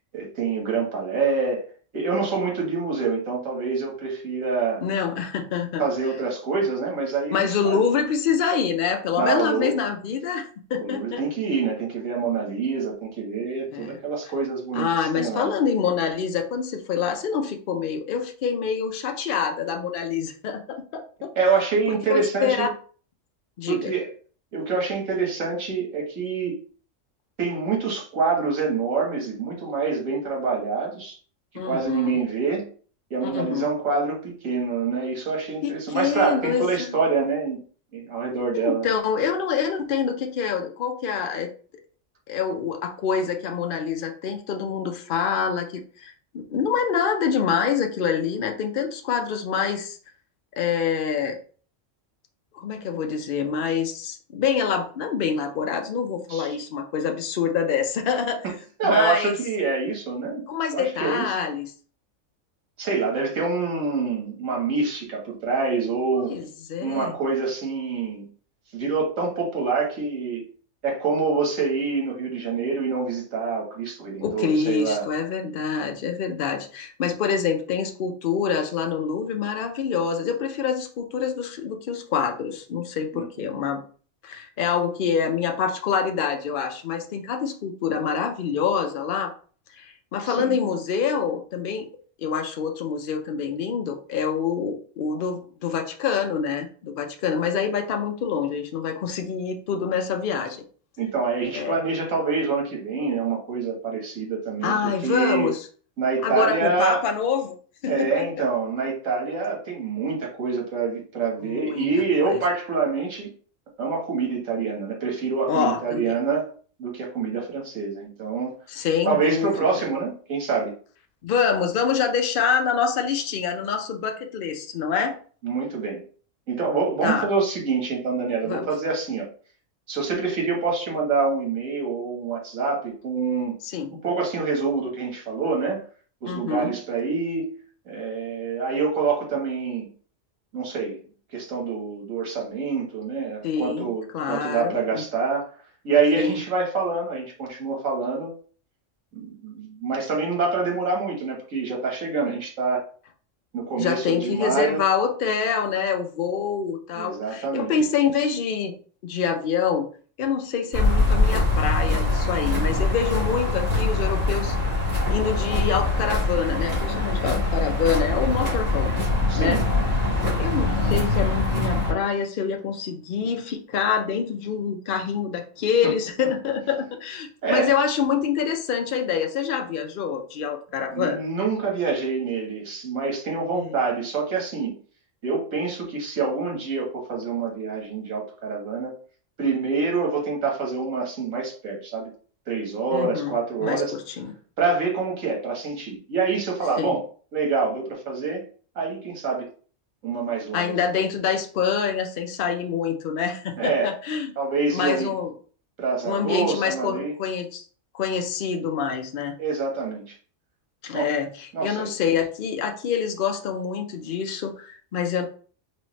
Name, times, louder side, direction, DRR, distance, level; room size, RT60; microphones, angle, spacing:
voice 1, 0.1-1.6 1.9-4.8 5.8-7.8 9.2-9.8 10.8-15.5 21.4-22.7 23.7-24.1 24.5-26.6 27.4-31.2 31.6-32.7 33.1-37.6 37.9-38.8 56.3-56.5 58.8-60.4 60.7-61.4 62.8-66.3 66.8-68.3 68.7-70.4 70.8-75.1 83.1-83.6 90.2-90.6 101.0-105.5 106.0-107.0 107.9-113.3 113.8-116.5 116.8-118.5 119.1-120.7 125.4-126.0 126.5-129.3 129.9-133.6 134.0-135.8 136.2-137.6 137.9-139.9 140.5-141.0 141.3-145.5 145.8-148.3 149.1-152.8 153.5-154.8 157.0-157.7 169.3-169.6 177.4-177.7 180.9-184.8 185.2-188.9 189.4-192.1 192.5-193.9 194.6-197.0 197.3-198.4 198.8-199.5 200.0-200.7 203.6-203.9 204.4-205.1 205.8-207.1 209.4-210.2 210.9-211.1 211.5-211.9, right 4 dB, 85° right, -1 dB, 1.6 m, -26 dB
voice 2, 4.8-5.8 7.3-11.2 13.7-14.0 14.7-21.3 21.9-22.7 23.6-23.9 31.5-32.2 33.2-33.7 35.6-37.0 38.6-41.5 42.3-50.0 50.5-51.4 52.5-58.5 58.8-59.4 60.5-61.7 66.1-67.1 74.2-83.8 84.2-89.3 89.8-91.9 92.2-100.6 101.5-101.8 104.6-105.6 106.2-107.5 107.8-108.5 111.4-111.9 112.2-112.4 115.5-116.2 118.7-119.9 121.2-125.2 127.0-127.3 128.4-128.7 133.6-133.9 136.3-136.7 143.4-145.0 146.2-146.4 153.8-158.7 159.0-159.9 160.2-164.8 165.1-169.0 169.3-169.6 170.4-181.2 183.5-183.8 192.9-193.3 193.6-194.3 196.8-197.0 200.5-204.3 204.7-205.3 206.0-207.6 207.9-209.4 210.8-215.3, left 7 dB, 55° left, 5 dB, 0.7 m, -26 dB
sound 1, 160.7-171.9, left 2 dB, 30° right, 2.0 m, -23 dB
3.5 x 3.1 x 3.1 m, 0.42 s
omnidirectional pair, 1.3 m